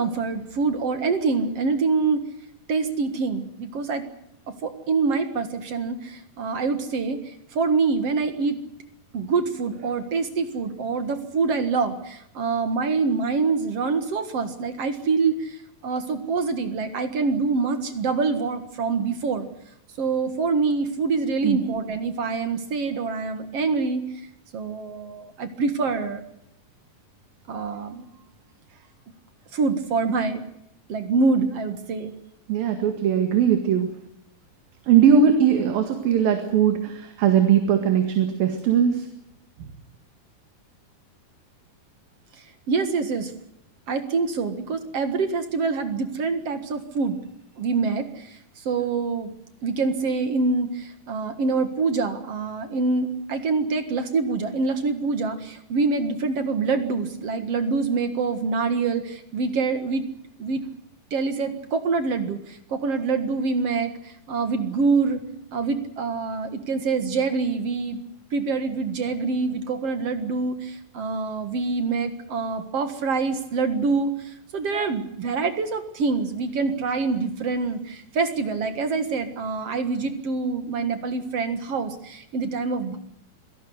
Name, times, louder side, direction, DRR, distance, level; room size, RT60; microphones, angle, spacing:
voice 1, 0.0-2.2 2.7-4.1 4.5-8.6 9.1-19.5 20.0-24.1 24.5-26.2 27.5-28.1 29.5-30.4 30.9-32.1 42.4-43.3 43.9-47.2 47.6-49.3 49.6-60.1 60.4-60.6 61.1-65.2 65.5-68.0 68.3-83.0, right 4 dB, 50° right, 9 dB, 2.3 m, -25 dB
voice 2, 32.5-33.9 34.9-39.1, right 8 dB, 80° right, 6 dB, 3.8 m, -20 dB
25.5 x 18.0 x 8.0 m, 0.77 s
omnidirectional pair, 4.1 m